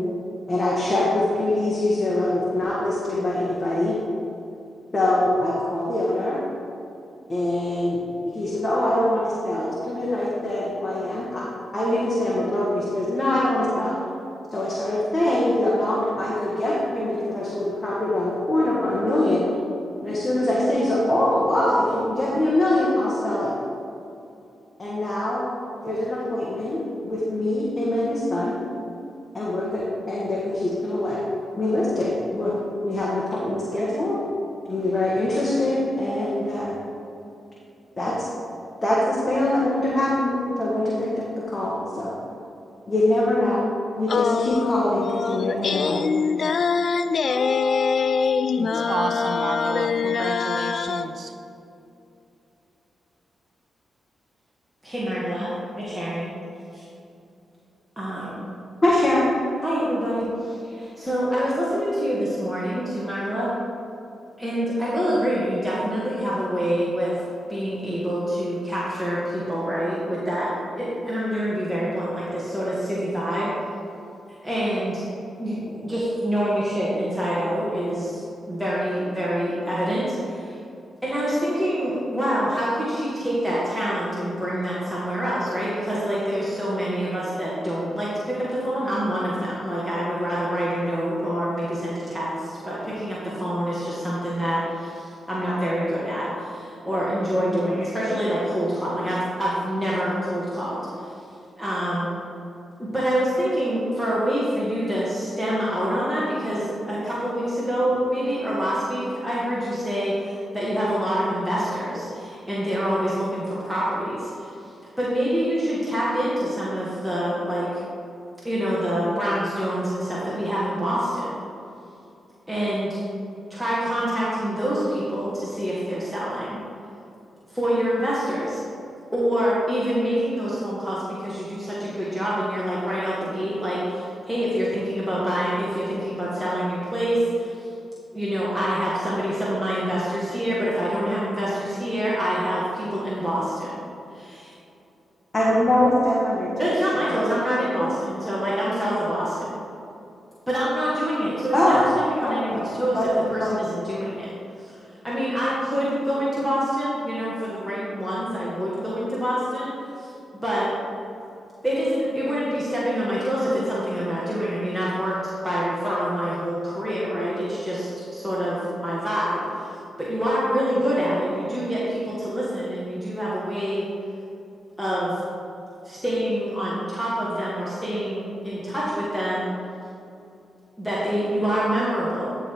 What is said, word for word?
And I checked with previous use, their room was not listed by anybody. So I called the owner, and he said, oh, I don't want to sell. Come in, I said, who I am. I, I didn't say I'm a broker. He says, no, I don't want to sell. So I started saying the amount I could get for him because I sold the property around the corner for a million. And as soon as I say, so, oh, wow, if you can get me a million, I'll sell it. And now there's an appointment with me, him, and his son. And we're good, and then he's gonna let me list it. We're, we have an appointment scheduled, and we're very interested, and uh, that's that's the sale that would have happened if I wouldn't have picked up the call. So you never know. You just oh, keep calling because you never know. The name that's awesome, Marla. Congratulations. Hey, Marla. It's Sharon. Um. Hi, Sharon. Hi, everybody. So I was listening to you this morning, to Marla, and I will agree, you definitely have a way with being able to capture people, right, with that, and I'm going to be very blunt, like this sort of city vibe, and you, just knowing your shit inside out is very, very evident. And I was thinking, wow, how could she take that talent and bring that somewhere else, right? Because, like, there's so many of us that don't like to pick up the phone. I'm one of them. Like, I would rather write a note or maybe send a text, but picking up the phone is just something that I'm not very good at or enjoy doing, especially, like, cold call. Like, I've, I've never cold called. Um, but I was thinking for a way for you to stem out on that, because a couple of weeks ago, maybe, or last week, I heard you say that you have a lot of investors and they're always looking for properties. But maybe you should tap into some of the, like, you know, the brownstones and stuff that we have in Boston and try contacting those people to see if they're selling for your investors, or even making those phone calls because you do such a good job and you're like right out the gate, like, hey, if you're thinking about buying, if you're thinking about selling your place, you know, I have somebody, some of my investors here, but if I don't have investors here, I have people in Boston. I don't know if that's It's not my fault, I'm not in Boston, so like I'm south of Boston. But I'm not doing it, so it's not stepping on anyone's toes if the person isn't doing it. I mean, I could go into Boston, you know, for the right ones, I would go into Boston, but it isn't, it wouldn't be stepping on my toes if it's something I'm not doing. I mean, I've worked by referral my whole career, right? It's just sort of my vibe. But you are really good at it. You do get people to listen, and you do have a way of staying on top of them or staying in touch with them that they, you are memorable.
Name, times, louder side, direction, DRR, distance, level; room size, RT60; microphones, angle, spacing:
voice 1, 0.5-4.0 4.9-6.4 7.3-8.0 8.3-11.4 11.7-14.0 14.5-19.5 20.0-23.5 24.8-25.4 25.8-26.8 27.0-28.6 29.3-31.2 31.6-32.6 32.8-34.2 34.6-36.7 38.0-38.1 38.8-42.1 42.9-43.7 44.0-46.0 58.8-59.3 145.3-147.2 151.5-151.8 152.2-152.6 152.9-153.5, left 1 dB, 35° left, -6 dB, 1.7 m, -23 dB
sound 1, 44.1-51.1, left 5 dB, 60° left, 0.3 m, -23 dB
voice 2, 48.6-51.3, right 4 dB, 60° right, 6 dB, 0.5 m, -30 dB
voice 3, 54.8-55.5 55.8-56.3 56.7-56.9 58.0-58.5 59.6-63.6 64.4-67.1 67.5-73.5 74.4-75.0 75.4-78.2 78.5-80.6 81.0-101.1 101.6-102.2 102.8-114.5 115.0-117.8 118.4-121.4 122.5-123.0 123.5-126.6 127.5-128.6 129.1-137.7 138.1-143.8 144.1-144.5 146.6-149.6 150.5-153.0 153.3-154.3 154.6-154.8 155.0-160.1 160.4-160.7 161.6-165.2 165.4-173.9 174.8-175.2 175.8-179.5 180.8-182.4, equal, 5° right, -8 dB, 2.0 m, -26 dB
11.5 x 3.9 x 4.7 m, 2.7 s
supercardioid pair, 45°, 0 cm